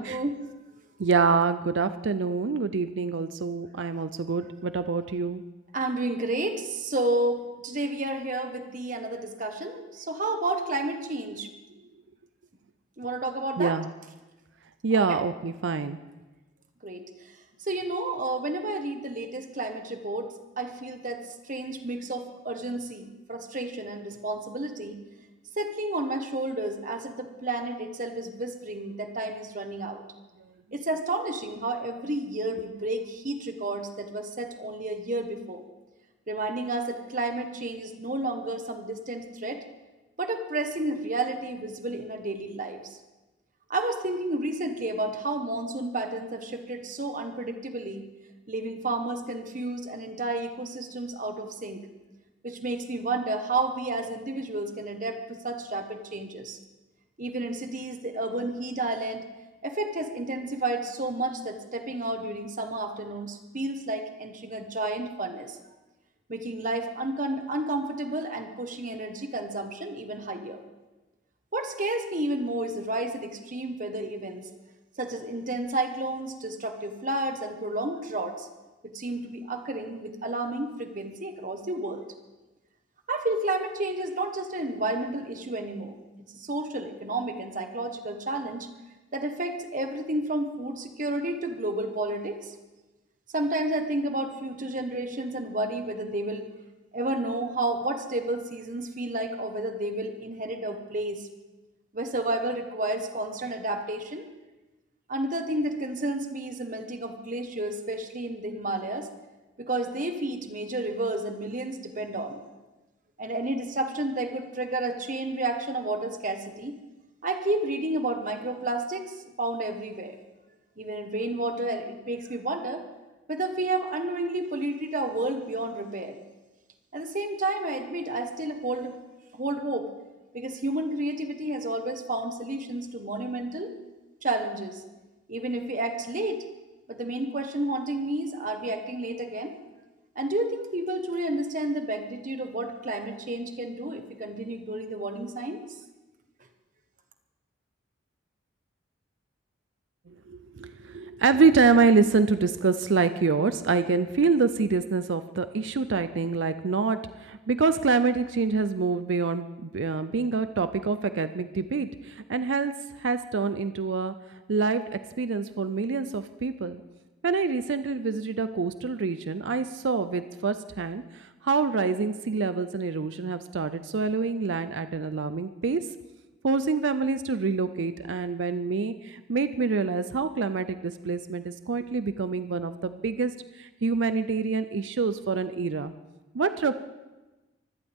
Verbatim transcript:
Oh, Yeah, good afternoon, good evening also. I am also good. What about you? I'm doing great. So today we are here with the another discussion. So how about climate change? You want to talk about that? Yeah. Yeah, Okay, okay, fine. great. So you know, uh, whenever I read the latest climate reports, I feel that strange mix of urgency, frustration, and responsibility settling on my shoulders as if the planet itself is whispering that time is running out. It's astonishing how every year we break heat records that were set only a year before, reminding us that climate change is no longer some distant threat, but a pressing reality visible in our daily lives. I was thinking recently about how monsoon patterns have shifted so unpredictably, leaving farmers confused and entire ecosystems out of sync, which makes me wonder how we as individuals can adapt to such rapid changes. Even in cities, the urban heat island effect has intensified so much that stepping out during summer afternoons feels like entering a giant furnace, making life uncom- uncomfortable and pushing energy consumption even higher. What scares me even more is the rise in extreme weather events, such as intense cyclones, destructive floods, and prolonged droughts, which seem to be occurring with alarming frequency across the world. I feel climate change is not just an environmental issue anymore. It's a social, economic, and psychological challenge that affects everything from food security to global politics. Sometimes I think about future generations and worry whether they will ever know how what stable seasons feel like or whether they will inherit a place where survival requires constant adaptation. Another thing that concerns me is the melting of glaciers, especially in the Himalayas, because they feed major rivers that millions depend on. And any disruption that could trigger a chain reaction of water scarcity. I keep reading about microplastics found everywhere, even in rainwater, and it makes me wonder whether we have unknowingly polluted our world beyond repair. At the same time, I admit I still hold, hold hope because human creativity has always found solutions to monumental challenges, even if we act late. But the main question haunting me is, are we acting late again? And do you think people truly understand the magnitude of what climate change can do if we continue ignoring the warning signs? Every time I listen to discuss like yours, I can feel the seriousness of the issue tightening like not because climate change has moved beyond uh, being a topic of academic debate and hence has turned into a lived experience for millions of people. When I recently visited a coastal region, I saw with first hand how rising sea levels and erosion have started swallowing land at an alarming pace, forcing families to relocate, and when me made me realize how climatic displacement is quietly becoming one of the biggest humanitarian issues for an era. What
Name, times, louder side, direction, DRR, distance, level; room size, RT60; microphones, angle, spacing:
voice 1, 0.1-0.4 5.7-11.5 13.0-13.8 15.1-15.2 16.8-17.0 17.6-25.0 25.6-30.0 30.7-35.6 36.3-39.6 40.2-43.0 43.7-48.1 48.5-51.8 52.4-56.6 57.2-59.2 59.6-65.6 66.3-70.6 71.5-74.5 75.0-78.5 78.8-82.0 83.1-88.7 89.1-92.5 93.3-96.5 96.9-101.3 101.9-104.3 105.1-109.1 109.6-112.4 113.2-116.8 117.2-120.2 120.8-122.8 123.3-126.2 126.9-129.0 129.3-129.9 130.3-133.7 134.2-134.8 135.3-136.4 136.9-139.6 140.1-145.6, right 2 dB, 45° right, 6 dB, 1.4 m, -31 dB
voice 2, 1.0-5.4 13.6-13.9 14.8-16.0 150.3-162.7 163.0-164.1 164.5-166.8 167.2-171.0 171.4-175.8 176.4-183.3 183.6-185.9 186.3-186.7, right 4 dB, 75° right, 12 dB, 0.5 m, -26 dB
23.5 x 16.5 x 3.6 m, 1.1 s
head